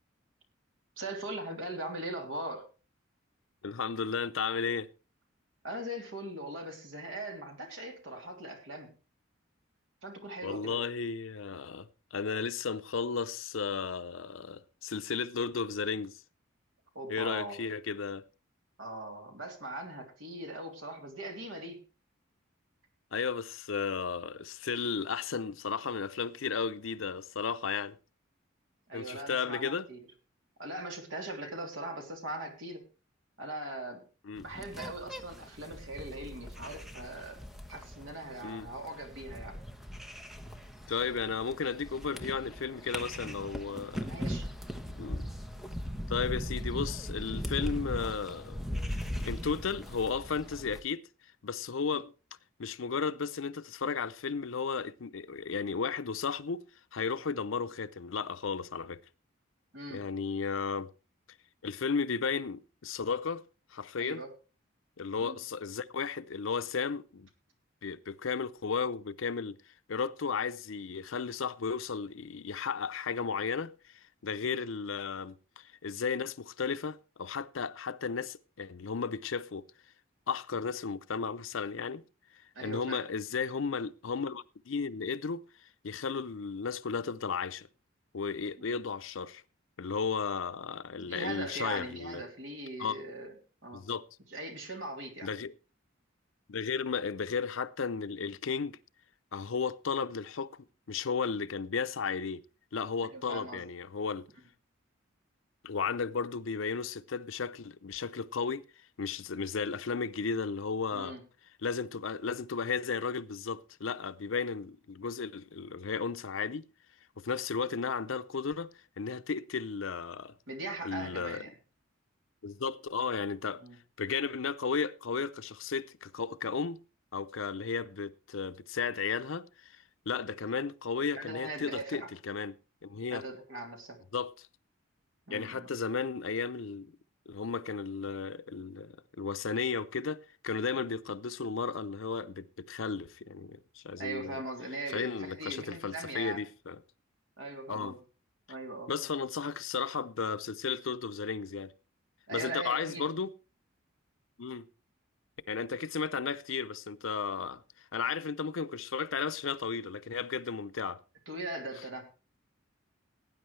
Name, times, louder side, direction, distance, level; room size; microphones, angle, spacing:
voice 1, 1.0-2.7 5.6-8.9 10.0-10.8 16.9-17.6 18.8-21.8 28.9-30.0 30.6-32.8 33.4-34.0 34.4-37.4 37.7-39.6 44.1-44.5 51.9-52.0 59.7-60.0 64.0-64.3 65.2-65.4 74.4-74.6 82.5-83.0 91.0-93.3 93.6-93.8 94.3-95.3 103.1-103.6 110.9-111.2 120.5-121.5 123.6-123.8 131.2-132.1 133.1-134.0 135.3-135.7 144.0-146.4 147.4-148.0 148.5-149.1 152.3-153.1 161.3-162.0, right 1 dB, 85° right, 3.2 m, -40 dB
voice 2, 3.6-4.9 10.4-16.1 17.1-18.2 23.1-28.0 28.9-29.9 34.3-34.5 38.4-38.7 40.9-44.1 45.0-45.3 46.1-48.6 48.9-51.0 51.4-52.1 52.6-56.6 56.9-59.0 59.9-60.9 61.6-63.4 63.7-64.2 65.0-67.3 67.8-69.6 69.9-73.7 74.2-79.6 80.3-82.0 82.6-85.4 85.8-87.7 88.1-89.4 89.8-92.2 92.8-93.0 93.7-94.0 95.2-95.5 96.5-98.8 99.3-102.4 102.7-104.3 105.6-108.6 109.0-111.2 111.6-116.6 117.2-118.7 119.0-120.3 120.8-121.4 122.4-123.6 124.0-126.8 127.1-129.7 130.1-132.5 132.8-133.2 134.1-134.5 135.3-136.9 137.3-140.2 140.4-144.4 144.9-146.8 147.7-148.0 148.9-151.7 152.3-153.3 154.4-154.7 155.5-157.6 157.9-161.0, left 5 dB, 85° left, 0.6 m, -34 dB
sound 1, 34.4-50.8, equal, ahead, 1.0 m, -39 dB
18.0 x 9.6 x 3.2 m
head